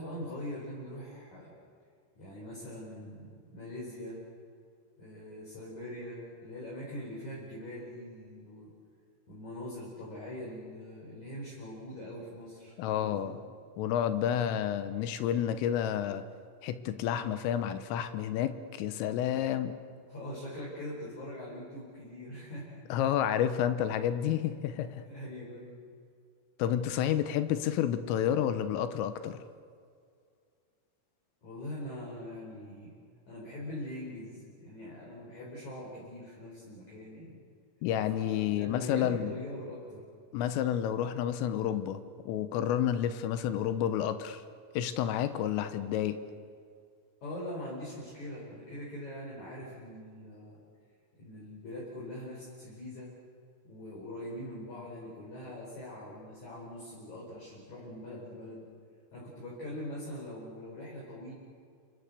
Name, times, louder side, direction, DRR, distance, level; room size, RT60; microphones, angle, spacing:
voice 1, 0.0-1.5 2.2-4.2 5.0-8.7 9.3-13.3 20.1-22.8 25.1-25.8 31.4-32.9 33.3-37.4 38.1-40.0 47.2-50.6 51.1-53.1 53.6-58.6 59.1-61.3, left 1 dB, 35° left, -6 dB, 5.8 m, -42 dB
voice 2, 12.8-13.4 13.8-16.2 16.6-19.8 22.9-25.1 26.6-29.4 37.8-39.4 40.3-42.0 42.3-44.4 44.8-46.2, left 10 dB, 85° left, 11 dB, 3.6 m, -30 dB
28.5 x 24.5 x 6.7 m, 2.2 s
omnidirectional pair, 5.9 m